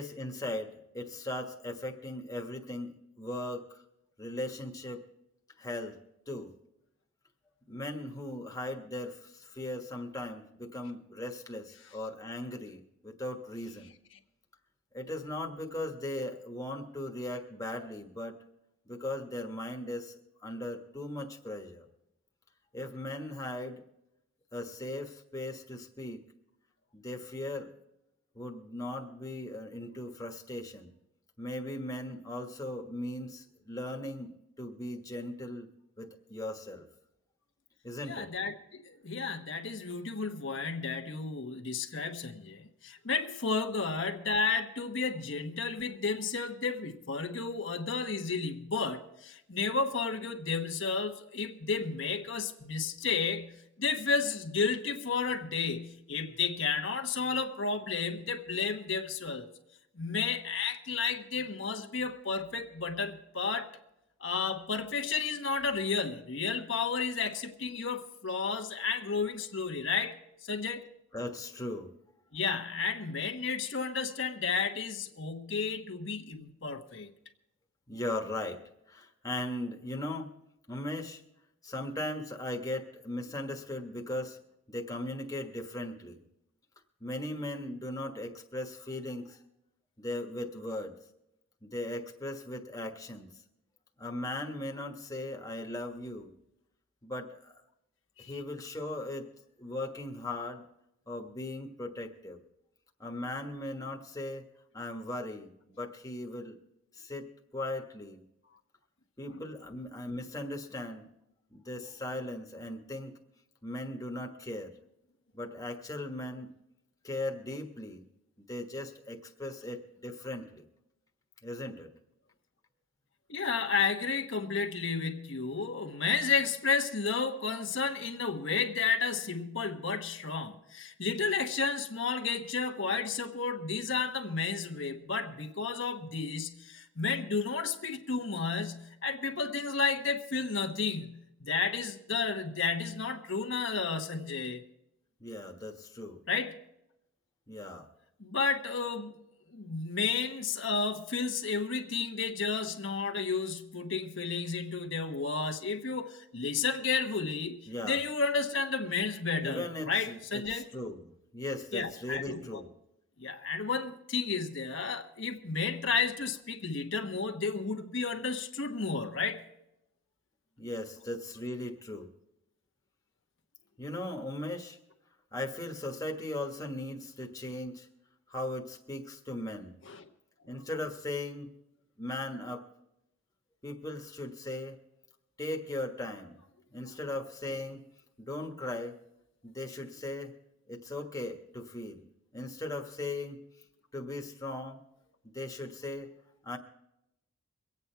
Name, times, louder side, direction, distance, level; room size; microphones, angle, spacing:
voice 1, 0.0-3.8 4.2-5.0 5.6-6.0 6.3-6.5 7.7-13.9 14.9-18.4 18.9-20.1 20.4-21.9 22.7-23.8 24.5-26.2 26.9-27.7 28.3-30.9 31.4-35.7 36.0-36.9 37.8-38.3 71.1-71.9 77.9-78.6 78.9-80.3 80.7-81.2 81.6-84.4 84.7-86.2 87.0-89.4 90.0-90.9 91.6-93.3 94.0-96.3 97.0-97.6 98.2-99.3 99.6-100.6 101.1-102.4 103.0-104.5 104.7-106.6 106.9-108.2 109.2-111.1 111.5-113.2 113.6-114.7 115.3-116.5 117.0-118.0 118.5-120.6 121.4-121.9 145.2-146.2 147.5-147.9 157.7-158.0 159.4-162.7 170.6-172.1 173.8-174.8 175.3-177.9 178.3-179.7 180.5-181.5 182.0-182.6 183.6-184.8 185.4-186.3 186.7-187.9 188.2-189.0 189.4-190.3 190.7-192.0 192.3-193.4 193.9-194.8 195.3-196.1 196.4-196.6, left 1 dB, 15° left, 1.4 m, -38 dB
voice 2, 38.0-53.5 53.8-59.5 60.0-63.7 64.2-70.2 70.5-70.8 72.3-77.1 98.2-98.3 109.3-109.4 123.3-144.6 146.3-146.6 148.2-149.2 149.5-160.6 161.7-162.6 163.2-169.4 179.9-180.0, left 5 dB, 65° left, 1.2 m, -32 dB
23.5 x 8.8 x 4.5 m
head